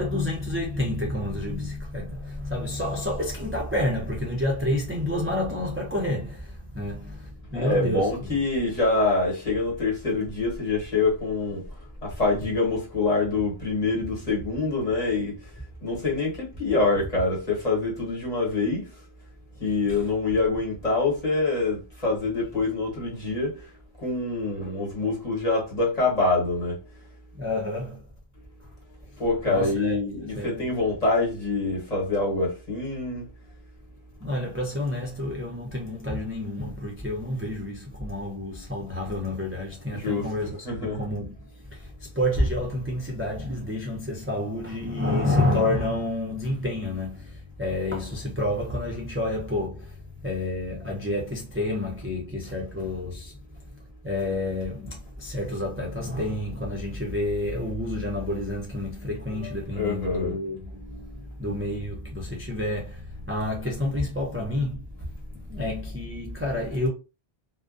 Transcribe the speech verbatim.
duzentos e oitenta quilômetros de bicicleta, sabe? Só, só para esquentar a perna, porque no dia três tem duas maratonas para correr, né? É Deus. Bom que já chega no terceiro dia, você já chega com a fadiga muscular do primeiro e do segundo, né? E não sei nem o que é pior, cara, você fazer tudo de uma vez, que eu não ia aguentar, ou você fazer depois no outro dia com os músculos já tudo acabado, né? Aham. Uhum. Pô, cara, Nossa, e, é, e você é. tem vontade de fazer algo assim? Olha, pra ser honesto, eu não tenho vontade nenhuma, porque eu não vejo isso como algo saudável, na verdade. Tem até uma conversa sobre como esportes de alta intensidade, eles deixam de ser saúde e se tornam desempenho, né? É, isso se prova quando a gente olha, pô, é, a dieta extrema que, que certos... É, certos atletas têm, quando a gente vê o uso de anabolizantes, que é muito frequente, dependendo uhum. do, do meio que você tiver. A questão principal pra mim é que, cara, eu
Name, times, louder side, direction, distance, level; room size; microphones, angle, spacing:
voice 1, 0.0-8.1 19.9-20.0 27.4-28.1 28.6-28.7 29.5-30.7 34.2-50.0 50.2-53.6 54.0-66.9, left 1 dB, 20° right, 0.3 m, -29 dB
voice 2, 7.5-19.0 19.6-23.7 24.0-26.8 29.2-33.2 39.9-41.1 59.7-60.4, left 3 dB, 35° left, 1.2 m, -26 dB
2.4 x 2.1 x 2.4 m
omnidirectional pair, 1.1 m